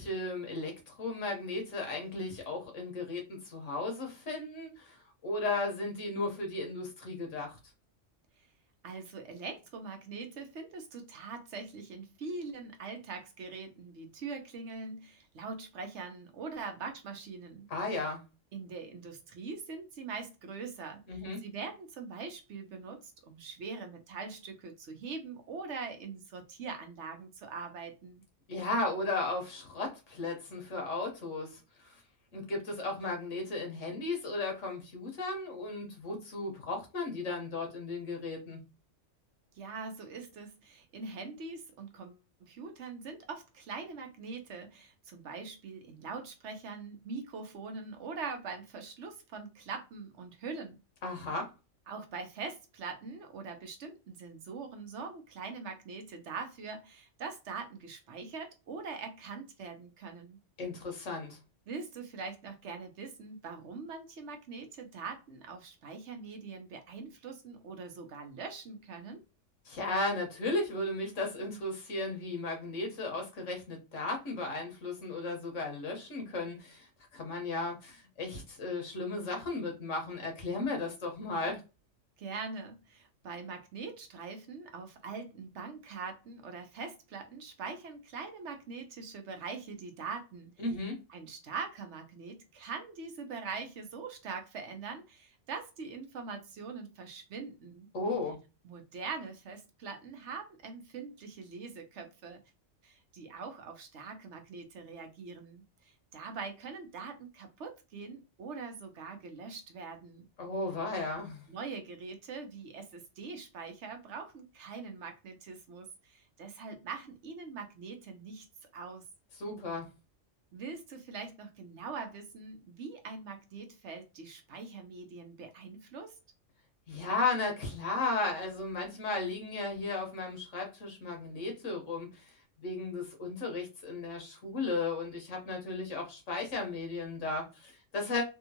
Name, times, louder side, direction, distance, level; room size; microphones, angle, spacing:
voice 1, 0.0-7.6 17.7-18.2 21.1-21.4 28.5-32.0 32.3-38.6 51.0-51.5 60.6-61.4 69.6-81.6 90.6-91.0 97.9-98.4 110.4-111.5 119.4-119.9 126.9-132.3 132.6-138.2, left 3 dB, 80° left, 1.5 m, -35 dB
voice 2, 8.8-17.7 18.5-28.2 39.5-50.8 51.9-60.4 61.7-69.2 82.2-90.6 91.1-97.9 98.6-102.4 102.8-110.3 111.5-118.4 118.7-119.0 120.5-126.1, right 4 dB, 70° right, 1.0 m, -43 dB
3.6 x 2.4 x 2.8 m
omnidirectional pair, 1.3 m